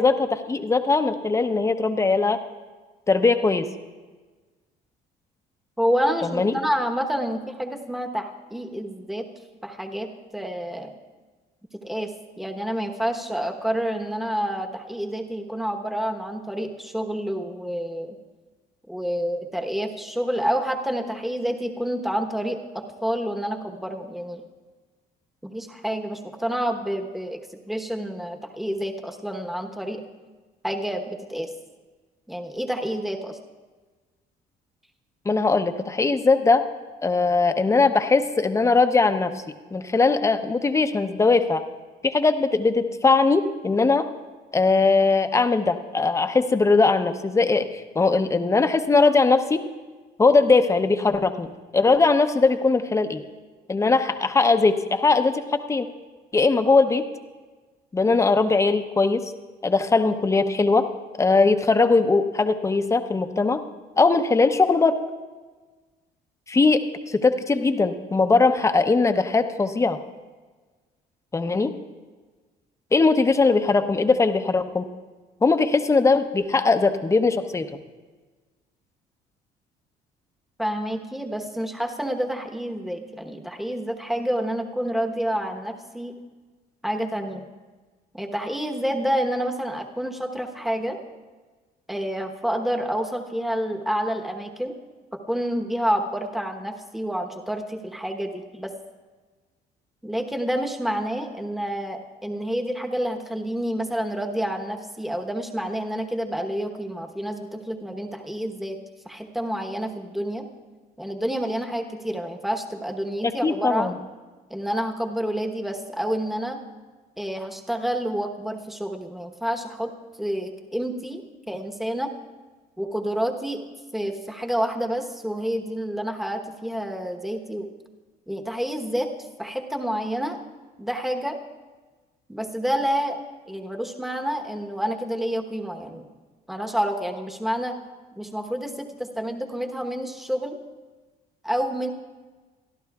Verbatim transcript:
ذاتها تحقيق ذاتها من خلال ان هي تربي عيالها تربيه كويسه. هو انا مش فاهماني؟ مقتنعه عامه ان في حاجه اسمها تحقيق الذات في حاجات آه، بتتقاس. يعني انا ما ينفعش اقرر ان انا تحقيق ذاتي يكون عباره عن طريق شغل و... وترقيه في الشغل، او حتى ان تحقيق ذاتي يكون عن طريق اطفال وان انا اكبرهم. يعني مفيش حاجه، مش مقتنعه باكسبريشن تحقيق ذات اصلا عن طريق حاجه بتتقاس. يعني ايه تحقيق ذات اصلا؟ ما انا هقول لك تحقيق الذات ده آه ان انا بحس ان انا راضيه عن نفسي من خلال موتيفيشنز، دوافع. في حاجات بت- بتدفعني ان انا آه اعمل ده، آه، احس بالرضا عن نفسي. زي ما هو ال- ان انا احس ان انا راضيه عن نفسي، هو ده الدافع اللي بيحركني. الراضي عن نفسي ده بيكون من خلال ايه؟ ان انا أح- احقق ذاتي. احقق ذاتي في حاجتين، يا اما جوه البيت بان انا اربي عيالي كويس، ادخلهم كليات حلوه، آه، يتخرجوا يبقوا حاجه كويسه في المجتمع، او من خلال شغل بره. في ستات كتير جدا هما بره محققين نجاحات فظيعه. فاهماني؟ ايه الموتيفيشن اللي بيحركهم؟ ايه الدافع اللي بيحركهم؟ هما بيحسوا ان ده بيحقق ذاتهم، بيبني شخصيتهم. فاهماكي، بس مش حاسه ان ده تحقيق الذات. يعني تحقيق الذات حاجه، وان انا اكون راضيه عن نفسي حاجه تانية. يعني تحقيق الذات ده ان انا مثلا اكون شاطره في حاجه آه، فاقدر اوصل فيها لاعلى الاماكن، فاكون بيها عبرت عن نفسي وعن شطارتي في الحاجه دي بس. لكن ده مش معناه ان ان هي دي الحاجه اللي هتخليني مثلا راضيه عن نفسي، او ده مش معناه ان انا كده بقى ليا قيمه. في ناس بتخلط ما بين تحقيق الذات في حته معينه في الدنيا. يعني الدنيا مليانه حاجات كتيره، ما ينفعش تبقى دنيتي اكيد عباره عن طبعا. ان انا هكبر ولادي بس، او ان انا آه، هشتغل واكبر في شغلي. ما ينفعش احط آه، قيمتي كإنسانة وقدراتي في في حاجة واحدة بس، وهي دي اللي انا حققت فيها ذاتي. و... يعني تحقيق الذات في حتة معينة ده حاجة، بس ده لا يعني ملوش معنى انه انا كده ليا قيمة. يعني ملهاش علاقة. يعني مش معنى مش مفروض الست تستمد قيمتها من الشغل او من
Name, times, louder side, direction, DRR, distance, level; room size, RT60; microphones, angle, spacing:
voice 1, 0.0-2.4 3.1-3.7 6.3-6.5 35.3-36.6 37.0-39.3 39.7-41.6 42.0-44.1 44.5-49.6 50.2-53.2 53.7-55.9 56.3-57.0 57.9-59.2 59.6-60.8 61.2-63.6 64.0-65.0 66.5-66.8 67.1-70.0 71.3-71.7 72.9-74.9 75.4-77.6 113.2-114.0, left 3 dB, 15° left, 8 dB, 0.7 m, -20 dB
voice 2, 5.8-9.3 9.6-10.9 11.8-18.2 18.9-24.4 25.4-27.4 27.7-30.0 30.6-31.5 32.3-33.4 80.6-86.1 86.8-87.5 88.1-91.0 91.9-94.7 95.1-98.7 100.0-108.8 109.1-110.4 111.0-114.0 114.5-116.6 117.2-119.9 120.2-122.1 122.8-123.6 123.9-127.7 128.3-129.1 129.4-130.4 130.8-131.4 132.3-133.2 133.5-136.0 136.5-137.7 138.2-140.6 141.4-141.9, equal, ahead, 3 dB, 1.0 m, -28 dB
26.5 x 11.5 x 2.4 m, 1.3 s
cardioid pair, 110°, 17 cm